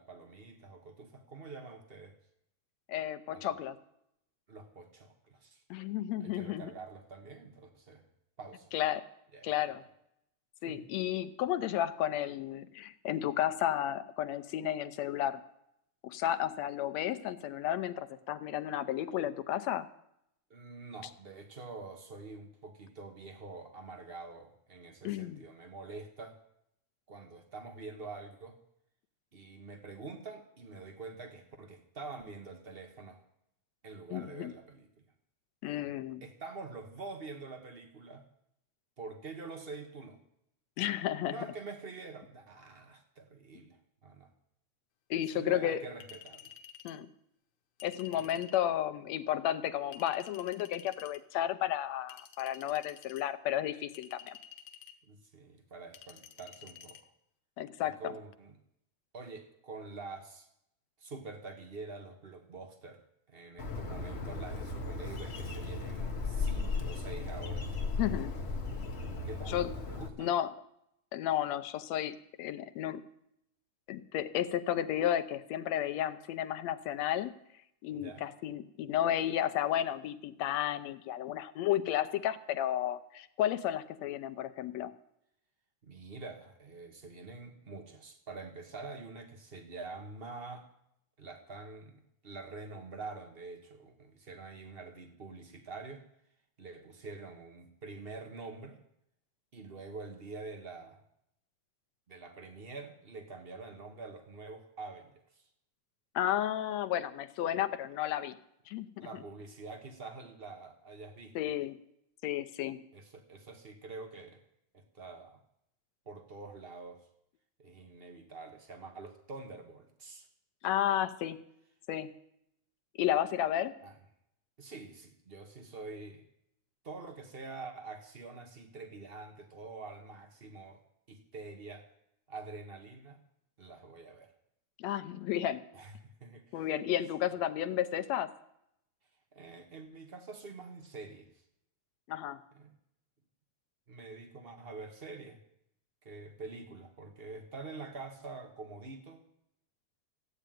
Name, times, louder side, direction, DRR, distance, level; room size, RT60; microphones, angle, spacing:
voice 1, 0.0-2.1 3.3-3.5 4.5-5.6 6.2-8.0 8.4-8.7 9.3-9.6 10.7-10.9 20.5-26.4 27.1-28.6 29.3-33.2 33.8-35.0 35.6-35.9 36.2-38.2 39.0-40.2 41.3-44.3 45.3-46.5 48.1-48.2 55.0-57.0 57.8-58.6 59.1-60.5 61.0-63.0 63.3-67.7 69.2-69.6 69.9-70.3 77.9-78.3 85.8-90.6 91.2-96.0 96.6-98.8 99.5-101.0 102.1-105.4 109.0-111.3 112.9-114.4 114.7-115.4 116.0-117.1 117.6-120.3 123.8-123.9 124.6-126.2 126.8-130.8 131.1-131.8 132.3-133.2 133.6-134.3 135.7-136.6 139.3-141.4 142.5-142.7 143.9-145.4 146.0-149.2, right 3 dB, 75° right, 5 dB, 0.5 m, -46 dB
voice 2, 2.9-3.7 5.7-6.7 8.7-9.0 9.4-9.8 10.6-15.4 16.0-19.9 25.0-25.4 34.1-34.5 35.6-36.2 40.8-41.4 45.1-45.8 46.8-47.1 47.8-54.4 57.6-58.0 68.0-68.3 69.5-69.7 70.2-70.5 71.1-73.0 73.9-77.3 77.8-84.9 106.2-108.4 108.7-109.1 111.4-111.8 112.2-112.8 120.6-121.4 121.9-122.1 123.0-123.7 134.8-135.6 136.5-138.3 142.1-142.4, left 11 dB, 75° left, 11 dB, 1.9 m, -32 dB
Chink clink, 46.0-47.0 47.8-48.7 49.9-51.2 52.1-53.3 53.9-55.0 55.9-57.0, left 10 dB, 90° left, 2.4 m, -52 dB
Bird, 63.6-70.1, left 4 dB, 60° left, 0.6 m, -36 dB
15.0 x 8.8 x 9.2 m, 0.76 s
omnidirectional pair, 3.3 m